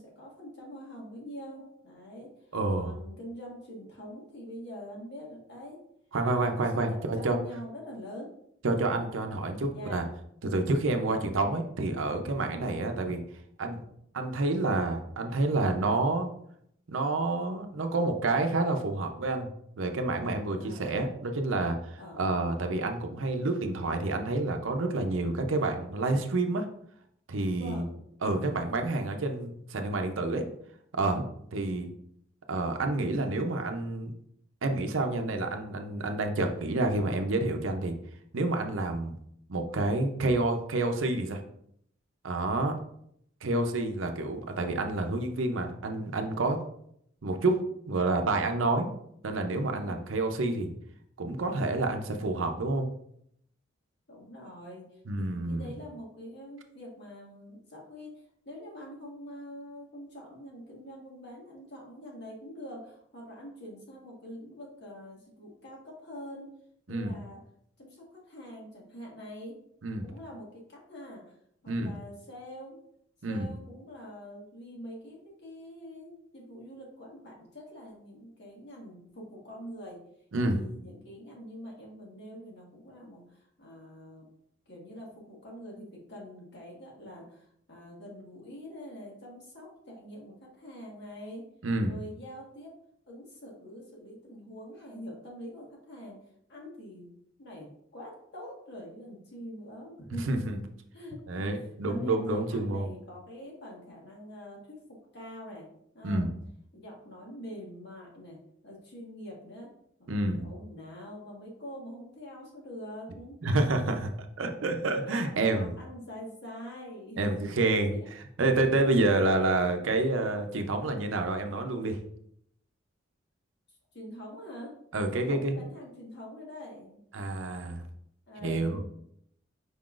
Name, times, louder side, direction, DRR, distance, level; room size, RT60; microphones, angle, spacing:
voice 1, 0.0-2.3 2.7-5.8 6.3-8.3 9.7-10.0 12.5-12.8 20.6-21.0 22.0-22.3 27.6-27.9 49.7-50.1 54.1-66.5 66.9-67.4 67.8-69.6 70.0-71.3 71.6-72.8 73.3-80.0 80.5-84.3 84.7-91.5 91.9-92.7 93.1-96.2 96.5-97.1 97.4-100.4 100.9-101.5 101.9-105.7 105.9-106.3 106.7-108.4 108.6-109.7 110.2-113.3 115.0-117.6 117.9-118.1 118.8-118.9 123.9-124.8 125.1-127.0 128.3-128.8, equal, 60° left, -2 dB, 1.5 m, -45 dB
voice 2, 2.5-2.9 6.1-7.4 8.6-10.0 10.4-13.2 13.6-13.8 14.1-16.3 16.9-19.5 19.8-26.7 27.3-27.8 28.2-30.5 31.0-31.2 31.5-31.9 32.5-34.1 34.6-37.9 38.3-39.1 39.5-41.4 42.2-42.7 43.4-46.6 47.2-47.6 47.9-48.9 49.2-50.7 51.2-52.9 55.1-55.7 66.9-67.1 69.8-70.0 71.7-71.9 73.2-73.5 80.3-80.6 91.6-91.9 100.3-100.6 101.3-102.9 106.0-106.3 110.1-110.5 113.4-115.7 117.2-117.9 118.4-122.0 124.9-125.6 127.1-127.8 128.4-128.8, right 2 dB, 85° right, 5 dB, 0.6 m, -28 dB
5.2 x 3.8 x 2.5 m, 0.70 s
head